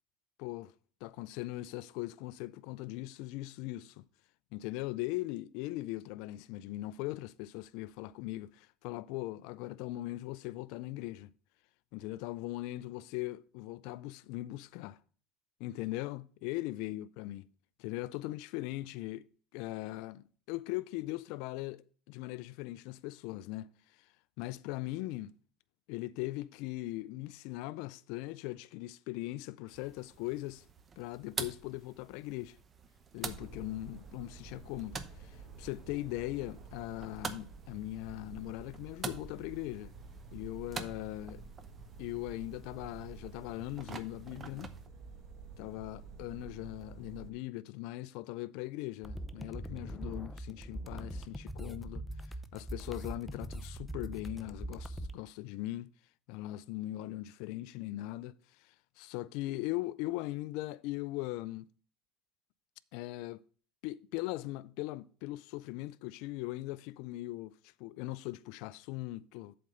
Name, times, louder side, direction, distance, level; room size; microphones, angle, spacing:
voice 1, 0.4-0.7 1.0-4.0 4.5-11.3 11.9-15.0 15.6-17.5 17.8-19.3 19.5-23.7 24.4-25.3 25.9-30.6 31.0-32.6 33.1-39.9 40.3-41.4 42.0-44.7 45.6-52.1 52.5-55.9 56.3-61.6 62.9-63.4 63.8-69.5, left 18 dB, 70° left, 0.4 m, -40 dB
sound 1, 29.7-44.9, right 5 dB, 30° right, 0.8 m, -47 dB
sound 2, 33.2-47.3, right 4 dB, 50° right, 1.5 m, -50 dB
sound 3, 49.0-55.2, right 1 dB, 5° left, 0.6 m, -42 dB
7.6 x 4.3 x 6.5 m
supercardioid pair, 95°, 0 cm